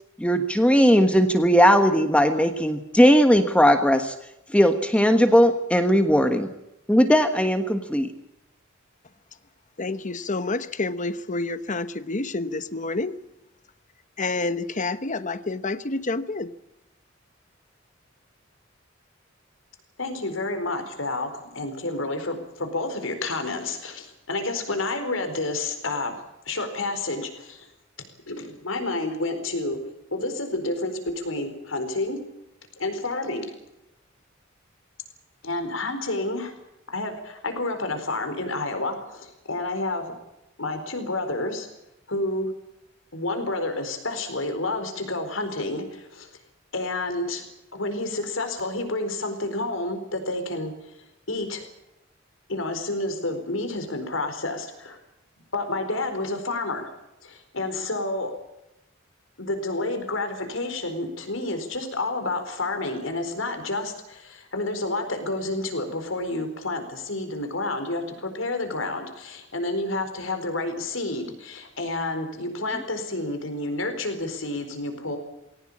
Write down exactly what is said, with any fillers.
your dreams into reality by making daily progress feel tangible and rewarding. With that, I am complete. Thank you so much, Kimberly, for your contribution this morning. And Kathy, I'd like to invite you to jump in. Thank you very much, Val and Kimberly, for, for both of your comments. And I guess when I read this uh, short passage, my mind went to, well, this is the difference between hunting and farming. And hunting, I have, I grew up on a farm in Iowa, and I have my two brothers who, one brother especially, loves to go hunting. And when he's successful, he brings something home that they can eat, you know, as soon as the meat has been processed. But my dad was a farmer. And so the delayed gratification to me is just all about farming. And it's not just, I mean, there's a lot that goes into it before you plant the seed in the ground. You have to prepare the ground, and then you have to have the right seed. And you plant the seed, and you nurture the seeds, and you pull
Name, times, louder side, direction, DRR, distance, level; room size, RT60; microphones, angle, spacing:
voice 1, 0.2-4.1 4.5-6.5 6.9-8.1, equal, 5° left, 7 dB, 1.3 m, -18 dB
voice 2, 9.8-13.2 14.2-16.5, left 3 dB, 40° left, 12 dB, 1.1 m, -28 dB
voice 3, 20.0-26.1 26.5-27.7 28.3-29.8 30.1-32.2 32.8-33.5 35.4-36.5 36.9-40.1 40.6-41.7 42.1-42.5 43.1-46.3 46.7-47.4 47.7-50.9 51.3-51.6 52.5-55.0 55.5-56.9 57.2-58.3 59.4-75.2, left 2 dB, 85° left, 7 dB, 4.5 m, -29 dB
20.5 x 18.0 x 8.7 m, 0.89 s
head